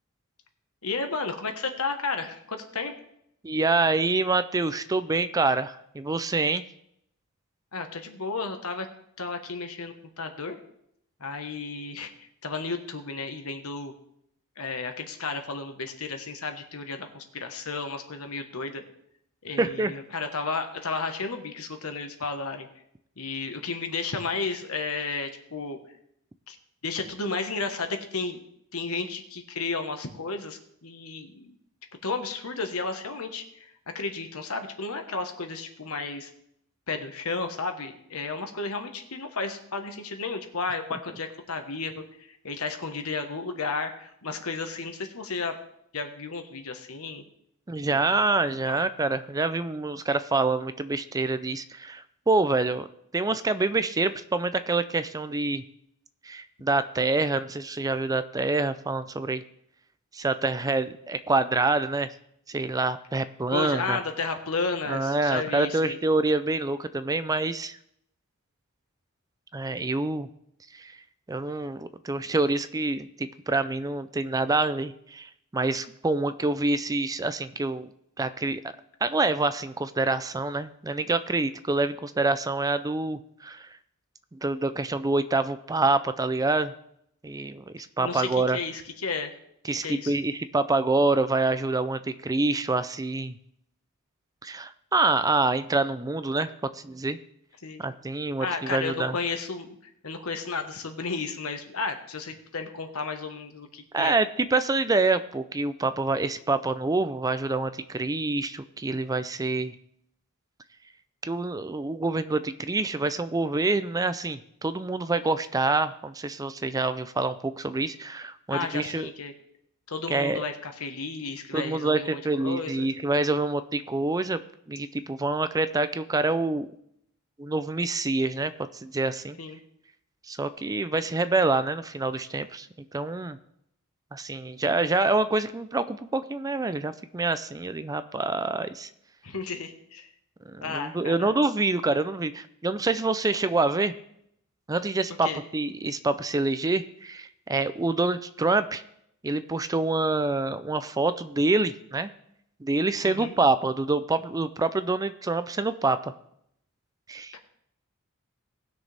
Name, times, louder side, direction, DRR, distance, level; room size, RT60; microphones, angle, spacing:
voice 1, 0.8-2.9 7.7-8.9 9.2-10.6 11.2-13.9 14.6-18.8 19.4-22.7 23.2-25.8 26.5-26.6 26.8-28.4 28.7-31.5 32.0-36.3 36.9-45.5 45.9-47.2 47.8-48.2 48.6-48.8 63.5-66.0 88.0-89.3 89.8-90.1 97.6-97.8 98.4-99.8 100.0-104.2 118.5-119.3 119.9-122.9 129.4-129.6 139.2-140.1 140.6-141.3 145.2-145.4 153.0-153.3 157.3-157.4, left 4 dB, 85° left, 6 dB, 1.4 m, -33 dB
voice 2, 3.4-6.6 19.6-19.9 47.7-52.9 53.1-55.6 56.2-59.4 60.1-62.1 62.5-64.0 64.9-67.8 69.5-70.3 70.7-70.9 71.3-77.9 78.2-78.6 79.0-83.7 84.3-86.7 87.2-88.6 89.7-93.4 94.4-96.5 96.8-97.2 97.8-99.2 103.9-109.7 111.2-119.1 120.1-120.4 121.5-124.4 124.7-126.7 127.4-128.5 128.8-129.4 130.3-132.7 132.9-133.4 134.1-138.9 140.5-143.9 144.7-148.8 149.2-152.1 152.6-156.1 157.1-157.4, right 3 dB, 15° right, 12 dB, 0.5 m, -26 dB
19.0 x 6.5 x 3.5 m, 0.74 s
head